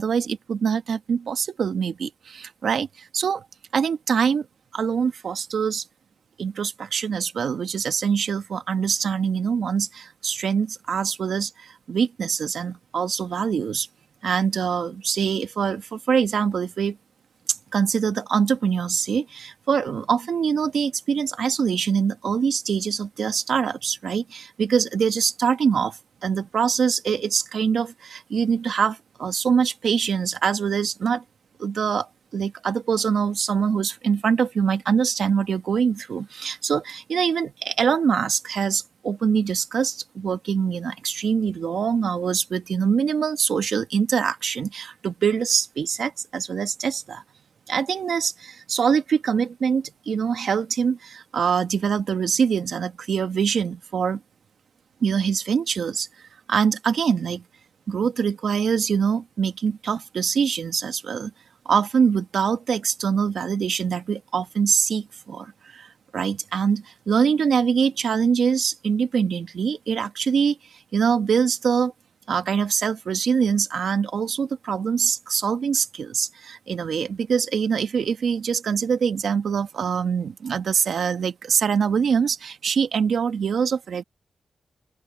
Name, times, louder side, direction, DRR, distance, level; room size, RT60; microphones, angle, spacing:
voice 1, 0.0-2.9 3.1-3.4 3.7-4.4 4.7-5.8 6.4-11.5 11.9-13.9 14.2-17.0 17.7-25.9 26.2-31.2 31.6-32.1 32.3-47.2 47.7-54.2 55.0-56.1 56.5-57.4 57.9-61.3 61.6-65.9 66.1-70.5 70.9-71.9 72.3-84.0, right 6 dB, 80° right, 1.3 m, -24 dB
open air
cardioid pair, 60°, 0 cm